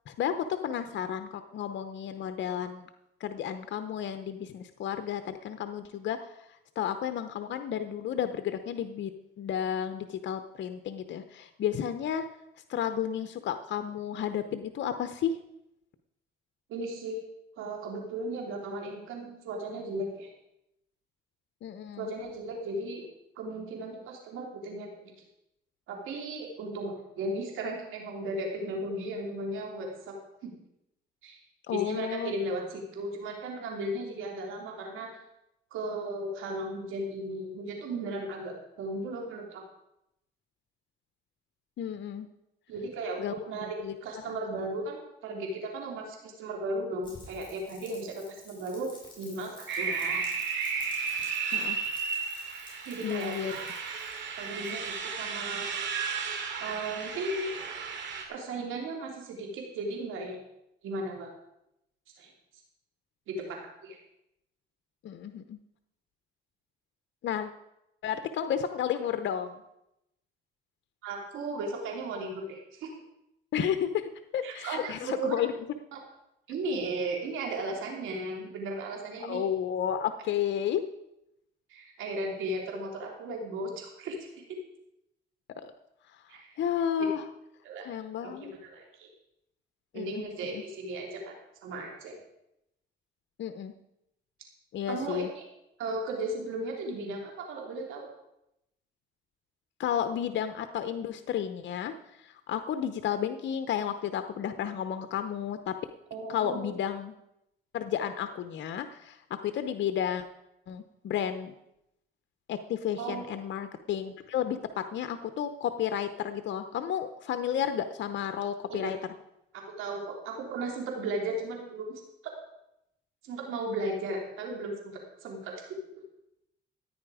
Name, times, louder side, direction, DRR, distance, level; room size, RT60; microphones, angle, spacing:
voice 1, 0.1-2.9 3.2-6.4 6.8-9.1 9.4-12.2 12.7-15.4 21.6-22.1 31.7-32.3 41.8-42.3 43.2-43.3 43.6-44.4 51.5-51.8 53.0-53.6 65.0-65.6 67.2-67.5 68.0-69.6 73.5-75.5 79.2-80.8 85.6-85.7 86.1-87.3 87.8-88.5 89.9-90.2 90.5-90.6 93.4-93.7 94.7-95.3 99.8-105.7 106.3-107.1 107.7-110.2 110.7-111.5 112.5-119.0, left 9 dB, 65° left, 9 dB, 0.8 m, -32 dB
voice 2, 16.7-17.2 17.6-20.3 22.0-23.0 23.3-25.1 25.9-30.1 31.2-31.4 31.7-35.1 35.7-39.6 42.7-43.8 44.0-48.9 49.2-50.3 52.8-53.5 54.4-55.7 56.6-57.5 58.3-60.4 60.8-61.3 62.2-62.3 63.3-63.6 63.8-64.0 71.0-72.9 74.4-75.3 76.5-79.4 81.7-84.2 86.3-86.6 87.6-87.9 88.2-89.1 89.9-91.4 91.6-92.2 94.9-95.5 95.8-98.1 106.1-106.8 113.0-113.2 118.8-118.9 119.5-121.9 123.2-125.5, right 2 dB, 90° right, 0 dB, 3.3 m, -36 dB
Rain, 47.0-55.1, left 2 dB, 25° left, 6.4 m, -52 dB
sound 1, 49.7-58.2, right 5 dB, 65° right, 2.6 m, -33 dB
15.0 x 9.6 x 4.9 m, 0.84 s
cardioid pair, 90°, 20 cm